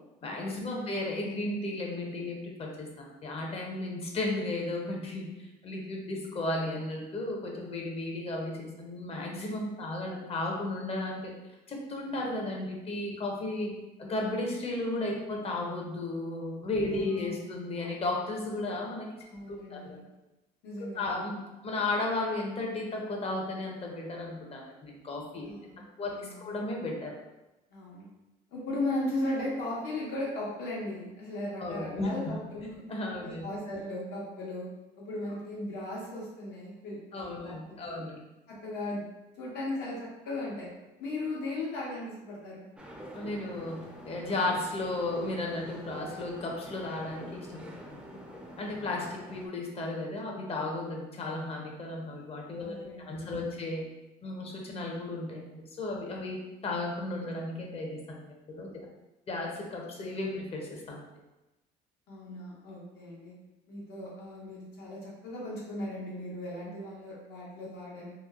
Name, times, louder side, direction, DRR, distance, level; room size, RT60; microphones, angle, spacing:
voice 1, 0.2-11.3 11.7-13.7 14.0-19.1 19.5-20.1 20.8-25.5 26.0-27.1 31.6-32.4 32.9-33.5 37.1-38.2 43.1-48.2 48.6-53.8 54.2-56.4 56.6-58.9 59.3-61.0, left 2 dB, 35° left, 0 dB, 0.6 m, -34 dB
voice 2, 16.8-17.4 19.3-20.1 20.6-21.2 25.4-26.3 27.7-28.1 28.5-32.8 33.2-34.7 35.0-37.6 37.9-38.0 38.6-39.0 39.4-40.7 41.0-42.7 52.6-53.6 62.1-63.3 63.7-68.1, left 1 dB, 85° left, -5 dB, 1.0 m, -37 dB
sound 1, 42.8-49.5, equal, 5° right, 0.4 m, -46 dB
2.9 x 2.0 x 2.4 m, 1.0 s
cardioid pair, 110°, 17 cm